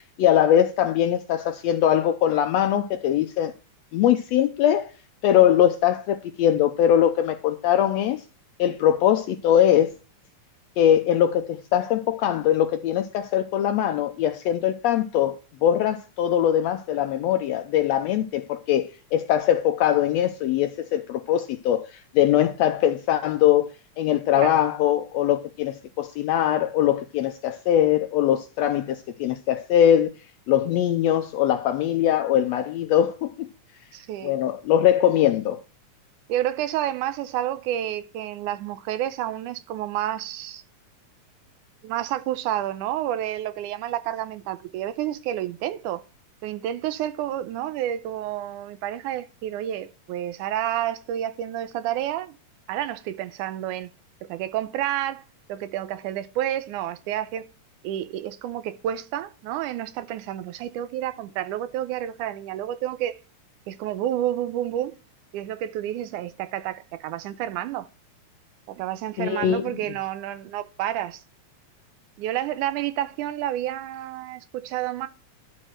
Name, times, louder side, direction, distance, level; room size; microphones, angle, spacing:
voice 1, 0.2-3.5 3.9-4.9 5.2-8.2 8.6-9.9 10.8-30.1 30.5-33.5 34.2-35.6 69.2-69.7, left 10 dB, 80° left, 1.5 m, -21 dB
voice 2, 33.9-34.4 36.3-40.6 41.8-46.0 46.4-52.3 52.7-53.9 54.3-55.2 55.5-57.4 57.8-63.2 63.7-64.9 65.3-67.9 68.7-71.2 72.2-75.1, right 12 dB, 85° right, 2.2 m, -29 dB
11.5 x 4.5 x 4.4 m
omnidirectional pair, 3.5 m